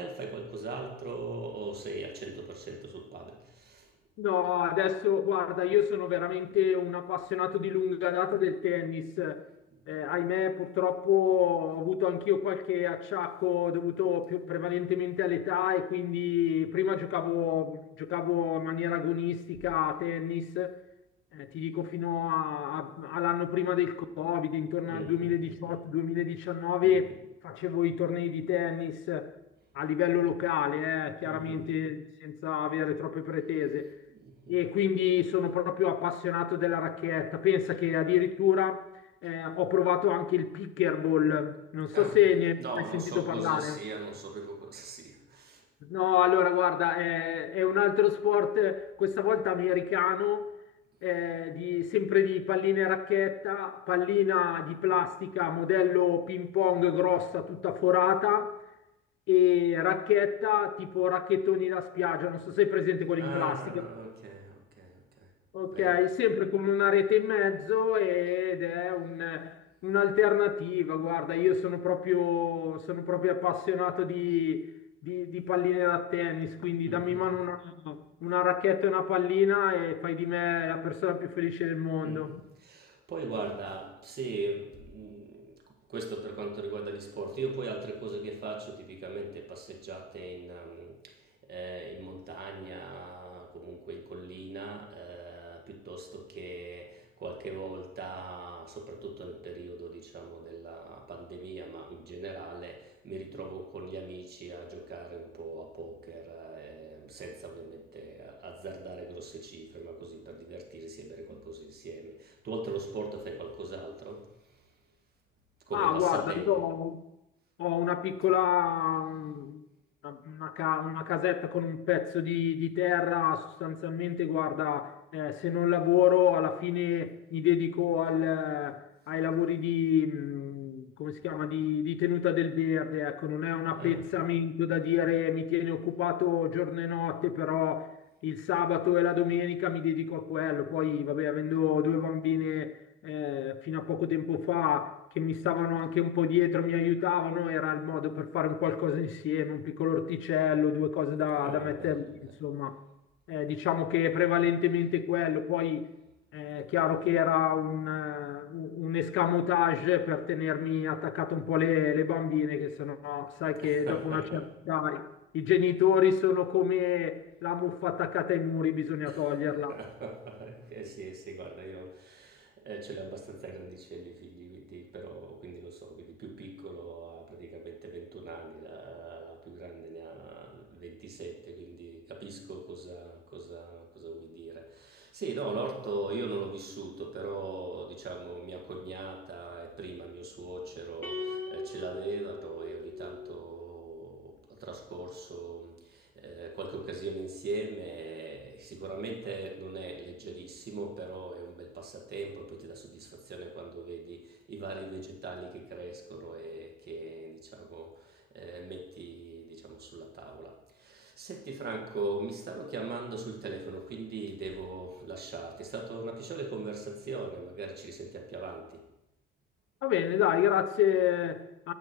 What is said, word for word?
Fai qualcos'altro o sei al cento per cento sul padel? No, adesso guarda, io sono veramente un appassionato di lunga data del tennis. Eh, ahimè, purtroppo ho avuto anch'io qualche acciacco dovuto più prevalentemente all'età e quindi prima giocavo, giocavo in maniera agonistica a tennis, eh, ti dico fino a- a- all'anno prima del Covid, intorno al Mm. duemiladiciotto duemiladiciannove facevo i tornei di tennis a livello locale, eh, Mhm. chiaramente senza avere troppe pretese. E quindi sono proprio appassionato della racchetta. Pensa che addirittura eh, ho provato anche il pickleball, non so Ah, se ne hai mai no, non sentito so cosa parlare. sia, non so proprio cosa sia. No, allora guarda, è, è un altro sport, questa volta americano, eh, di- sempre di palline e racchetta, pallina di plastica, modello ping pong grossa, tutta forata, e racchetta tipo racchettoni da spiaggia, non so se è presente quelli in plastica. Ah, ok, ok, ok. Bene. Ok, sempre con una rete in mezzo ed è un- un'alternativa. Guarda, io sono proprio, sono proprio appassionato di, di- di palline da tennis, quindi dammi in Mhm. mano una, una racchetta e una pallina e fai di me la persona più felice del Mhm. mondo. Poi guarda, sì, mh, questo per quanto riguarda gli sport. Io poi altre cose che faccio, tipicamente passeggiate in, um, eh, in montagna, comunque in collina, eh, piuttosto che qualche volta, soprattutto nel periodo, diciamo, della pandemia, ma in generale, mi ritrovo con gli amici a giocare un po' a poker, eh, senza ovviamente azzardare grosse cifre, ma così per divertirsi e bere qualcosa insieme. Tu oltre allo sport fai qualcos'altro? Come Ah, guarda, io passatempo? ho una piccola, una, una ca- una casetta con un pezzo di, di terra, sostanzialmente, guarda, eh, se non lavoro, alla fine mi dedico al- ai lavori di, mh, come si chiama, di, di tenuta del verde, ecco, non è un Ah, appezzamento da dire mi tiene occupato giorno e notte, però il sabato e la domenica mi dedico a quello. Poi, vabbè, avendo due bambine eh, fino a poco tempo fa che mi stavano anche un po' dietro, mi aiutavano, era il modo per fare un qualcosa insieme, un piccolo orticello, due cose da, da ah, mettere lì, bello. insomma. Eh, diciamo che è prevalentemente quello. Poi è chiaro che era un, eh, un escamotage per tenermi attaccato un po' le, le bambine, che sennò sai che dopo una certa età i genitori sono come la muffa attaccata ai muri, bisogna toglierla. Eh sì, sì, guarda, io eh, ce li ho abbastanza grandicelli i figli, quindi, però, quindi lo so, quindi più piccolo ha praticamente ventuno anni, la, la più grande ne ha ventisette, quindi capisco cosa, cosa, cosa vuoi dire. Sì, no, l'orto io non l'ho vissuto, però diciamo mia cognata e prima mio suocero eh, ce l'avevano e ogni tanto ho trascorso eh, qualche occasione insieme. Sicuramente non è leggerissimo, però è un bel passatempo e poi ti dà soddisfazione quando vedi i vari vegetali che crescono e che diciamo eh, metti diciamo sulla tavola. Senti Franco, mi stanno chiamando sul telefono, quindi devo lasciarti. È stata una piacevole conversazione, magari ci risentiamo più avanti. Va bene, dai, grazie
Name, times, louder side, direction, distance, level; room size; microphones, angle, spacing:
voice 1, 0.0-3.9 24.8-25.8 26.8-27.0 31.2-32.0 34.1-34.6 41.9-42.1 42.6-45.6 63.2-65.3 65.6-66.0 76.6-77.3 82.0-85.6 85.9-114.6 115.7-116.6 133.6-134.0 151.3-152.3 163.6-164.5 169.1-169.3 169.7-218.8, right 3 dB, 55° right, 1.6 m, -40 dB
voice 2, 4.2-9.4 9.9-20.7 21.3-27.1 27.4-29.3 29.8-33.9 34.5-38.8 39.2-43.8 45.8-50.5 51.0-58.5 59.3-63.6 65.5-69.5 69.8-74.7 75.0-77.6 77.8-82.4 115.7-117.0 117.6-119.6 120.0-137.9 138.2-142.7 143.0-152.7 153.3-155.9 156.3-165.1 165.3-169.7 219.8-221.7, left 10 dB, 75° left, 0.5 m, -28 dB
sound 1, 191.0-193.5, left 3 dB, 10° left, 1.7 m, -40 dB
9.1 x 8.0 x 3.1 m
cardioid pair, 90°, 20 cm